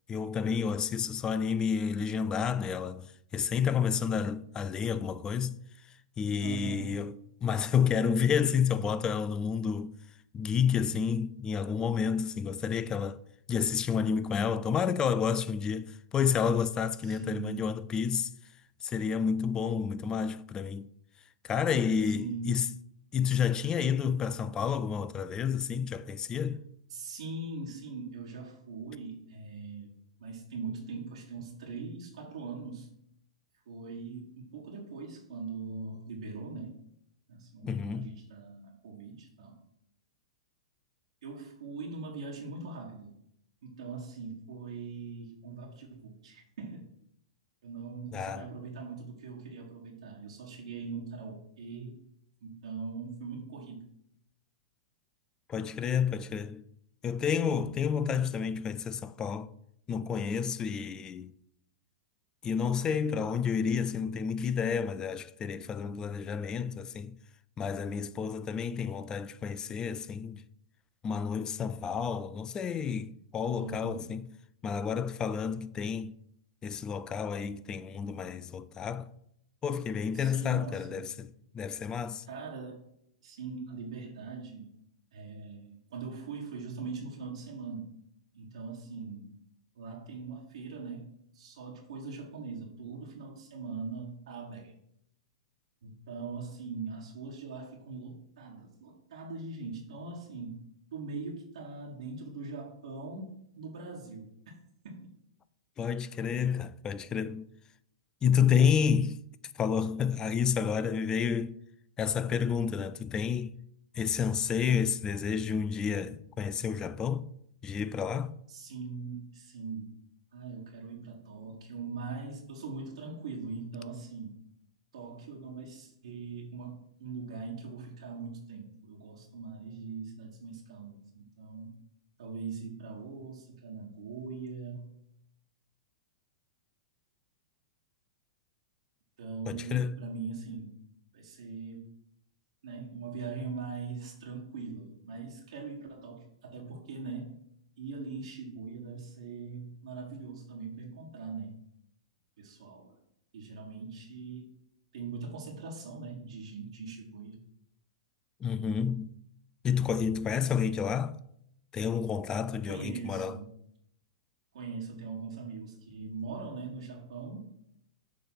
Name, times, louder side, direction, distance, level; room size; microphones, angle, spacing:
voice 1, 0.1-5.6 6.2-7.1 7.4-9.9 10.3-13.2 13.5-18.3 18.8-20.9 21.4-22.7 23.1-26.6 37.6-38.1 48.1-48.5 55.5-56.6 57.0-59.5 59.9-61.3 62.4-67.1 67.6-70.4 71.0-74.3 74.6-76.1 76.6-79.1 79.6-81.3 81.5-82.2 105.8-107.5 108.2-109.2 109.6-111.5 112.0-113.5 114.0-117.2 117.6-118.3 139.5-139.9 158.4-159.1 159.6-161.2 161.7-163.4, left 7 dB, 20° left, 0.4 m, -30 dB
voice 2, 6.4-7.0 17.0-17.7 22.0-22.7 26.9-29.9 30.2-32.9 33.7-36.8 37.3-39.6 41.2-43.2 43.6-46.9 47.6-52.0 52.4-53.8 73.5-74.1 80.1-81.1 82.3-82.8 83.2-84.7 85.1-87.9 88.3-89.3 89.7-91.1 91.3-94.7 95.8-100.6 100.9-104.6 104.8-105.1 118.5-120.0 120.3-124.4 124.9-131.7 132.2-134.9 139.2-140.8 141.1-141.9 142.6-147.3 147.8-151.6 152.4-153.0 153.3-154.5 154.9-157.4 162.6-163.5 164.5-167.5, right 4 dB, 70° right, 1.5 m, -41 dB
6.7 x 3.3 x 5.7 m
hypercardioid pair, 110°, 3 cm